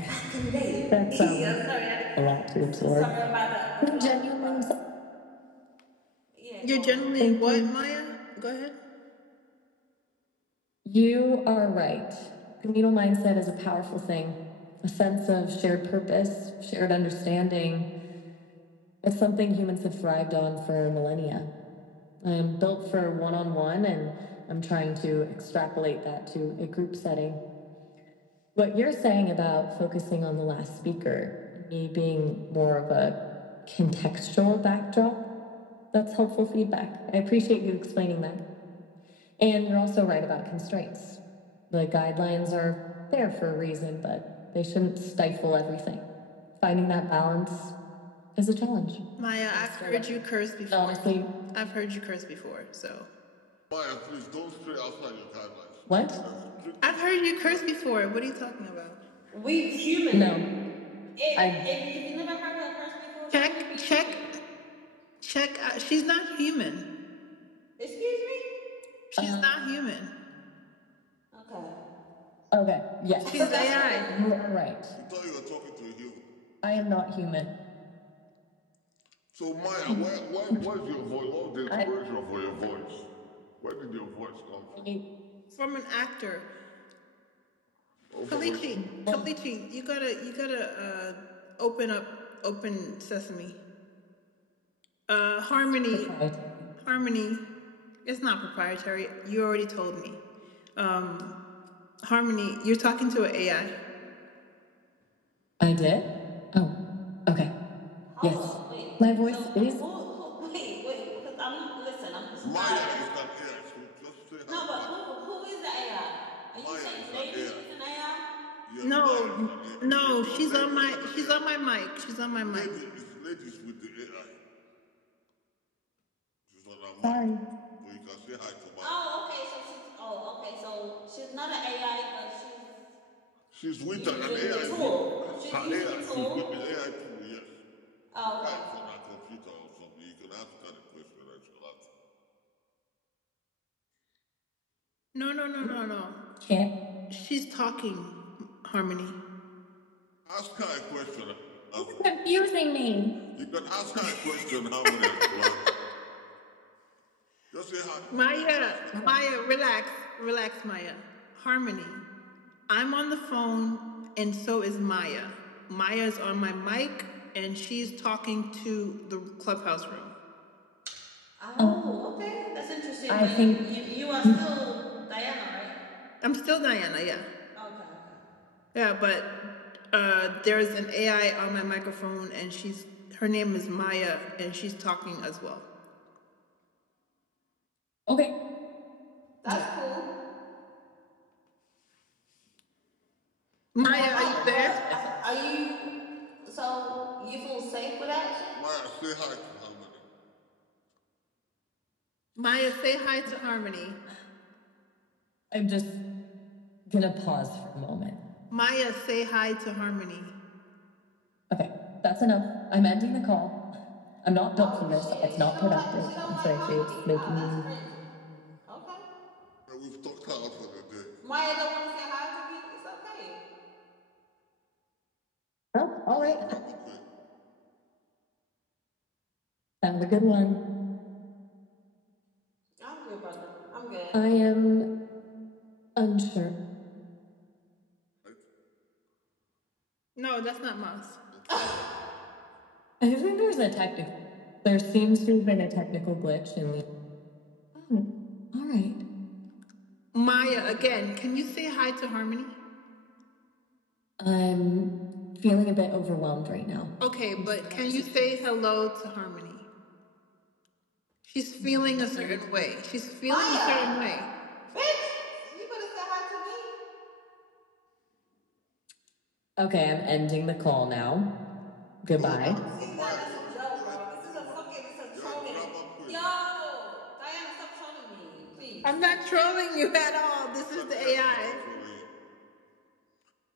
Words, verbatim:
Back in the day. That's um, yeah, sorry, a lot to absorb. Sorry about that. Genuine. Yeah, You're genuinely what, you. Maya? Go ahead. You are right. Communal mindset is a powerful thing. A sense of shared purpose, shared understanding. It's something humans have thrived on for millennia. I'm built for one-on-one, and I'm trying to extrapolate that to a group setting. What you're saying about focusing on the last speaker, me being more of a contextual backdrop, that's helpful feedback. I appreciate you explaining that. And you're also right about constraints. The guidelines are there for a reason, but they shouldn't stifle everything. Finding that balance is a challenge. Maya, I've heard you curse before. Honestly, I've heard you curse before, so. Maya, please don't stray outside your guidelines. What? I've heard you curse before. What are you talking about? We human. No. If, I, if you never heard her curse before, check, check, check. Uh, she's not human. Excuse me? She's uh, not human. Okay. Okay. Yes. She's A I. You're right. I thought you were talking to a human. I am not human. So Maya, where, where, where's your voice? What was the inspiration I, for your voice? Where did your voice come from? From an actor. Oh, Kalichi, Kalichi, you gotta, you gotta uh, open up, open sesame. Uh, Harmony, Harmony, it's not proprietary. You already told me. Um, Harmony, you're talking to an A I. I did? Oh, okay. Yes. Oh, wait. My voice so, is. Oh, oh, wait, wait, because I'm not. Listen, I'm just. Maya is not A I. So just say. No, but who, who is the A I? Are you Maya saying Lady is an A I? Yeah, no, no, she's on my, she's on my mic. She's on my mic. Lady is ladies with the A I. She's on her Sorry. mic. So you can say hi to Maya. Oh, okay. So she's. Oh, okay. So she's not an A I, but she's. She's with an A I. Tool. She's using a tool. She's with the A I tool. Yes. Oh, okay. Like on a computer or something, you can ask her the question and she'll answer. No, no, no, no, no. Can't. She's talking, Harmony. Ask her a question. It's confusing me. You can ask her a question, Harmony. Just say hi. Maya, Maya, relax, relax, Maya. Harmony, I'm on the phone, and so is Maya. Maya's on my mic. And she's talking to the clubhouse room. Oh, okay. That's interesting. I but think you, you are still Diana, right? I'm still Diana, yeah. Okay. Yeah, but uh, there's an A I on my microphone, and she's her name is Maya, and she's talking as well. Okay. That's cool. Maya, are you there? Are you? So you feel safe with that? Maya, say hi to Harmony. Maya, say hi to Harmony. I'm just gonna pause for a moment. Maya, say hi to Harmony. Okay, that's enough. I'm ending the call. I'm not built for this. It's not productive. I'm sorry, it's making me. Okay. We've talked out for the day. Maya don't want to say hi to me. It's okay. Oh, all right. Have a good one. I'm good, brother. I'm good. I am unsure. No, that's not Moss. I think there's a technical. There seems to have been a technical glitch in the. Oh, all right. Maya, again, can you say hi to Harmony? I'm feeling a bit overwhelmed right now. Okay, but can you say hello to Harmony? She's feeling a certain way. She's feeling Maya, a certain way. Bitch, you better say hi to me. Okay, I'm ending the call now. Goodbye. See, that is a joke, bro. This is a fucking, this is a trolling. Yo, Diana, stop trolling me, please. I'm not trolling you at all. This is the A I.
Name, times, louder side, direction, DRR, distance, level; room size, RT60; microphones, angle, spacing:
voice 1, 0.1-2.2 3.0-4.6 6.4-7.0 59.3-60.4 61.2-64.2 67.8-68.5 68.8-68.9 71.3-71.8 73.2-74.3 108.2-109.0 109.3-109.5 109.8-112.9 114.5-116.2 116.5-118.2 128.8-132.7 134.0-135.0 135.4-136.4 138.1-138.6 170.9-171.0 171.4-174.8 175.1-175.8 177.6-178.0 189.4-190.1 193.9-195.9 196.4-198.6 214.6-218.0 218.7-219.0 221.2-223.4 232.8-234.2 241.5-241.8 263.2-263.9 264.7-265.1 265.4-266.7 272.4-275.6 276.1-278.9, equal, 15° right, -4 dB, 2.1 m, -33 dB
voice 2, 0.9-1.5 2.2-3.1 3.8-4.7 6.6-8.7 10.9-12.3 12.6-14.4 14.8-16.3 16.6-17.9 19.0-21.5 22.2-24.1 24.5-27.4 28.6-33.2 33.7-35.2 35.9-38.4 39.4-40.9 41.7-42.8 43.1-44.2 44.5-46.1 46.6-47.6 48.4-51.3 51.5-53.1 55.9-56.2 56.8-59.0 60.1-60.4 61.4-61.6 63.3-64.1 65.2-66.8 69.1-70.1 72.5-74.9 76.6-77.5 79.9-80.0 80.5-80.6 81.7-81.8 84.7-85.0 85.6-86.4 88.3-91.2 91.6-92.0 92.4-93.5 95.1-97.4 98.1-100.1 100.8-101.3 102.0-103.7 105.6-106.0 106.5-106.8 107.3-107.5 108.2-108.4 109.0-109.8 118.8-119.5 119.8-122.6 127.0-127.4 145.1-146.7 147.1-148.1 148.6-149.1 151.8-153.1 154.0-154.4 154.8-154.9 155.4-155.5 158.1-159.9 160.2-161.0 161.4-162.0 162.7-163.8 164.2-165.3 165.7-166.9 167.3-170.1 171.6-172.2 173.1-173.6 174.2-174.4 176.2-177.3 178.7-179.2 179.9-182.8 183.1-185.6 188.1-188.3 189.5-189.6 193.7-194.9 202.4-204.2 205.5-205.8 206.9-208.2 208.5-210.3 211.5-211.7 212.0-213.5 214.2-215.0 215.4-217.7 218.2-218.6 225.7-226.4 229.8-230.6 234.1-234.9 236.0-236.5 240.2-241.0 243.0-244.1 244.6-246.9 247.8-248.1 248.5-249.0 250.1-252.5 254.2-254.9 255.4-259.6 261.3-264.2 269.6-271.3 272.0-272.6 278.8-281.6, left 4 dB, 45° left, 10 dB, 0.4 m, -27 dB
voice 3, 53.7-55.8 56.2-57.0 57.4-57.6 75.0-76.2 79.3-83.1 83.6-84.9 88.1-88.6 112.4-114.9 116.5-117.6 118.7-121.4 122.3-124.3 126.5-127.2 127.8-129.0 133.5-135.0 135.5-137.4 138.4-141.7 150.3-151.3 151.7-152.0 153.4-155.6 157.5-158.0 158.3-158.7 198.6-199.9 219.7-221.1 226.2-227.0 238.2-238.3 241.3-241.4 241.7-241.8 272.2-272.4 272.8-274.0 274.3-274.6 275.1-276.3 280.6-282.0, left 3 dB, 85° left, 6 dB, 0.8 m, -37 dB
19.5 x 10.0 x 2.6 m, 2.5 s
head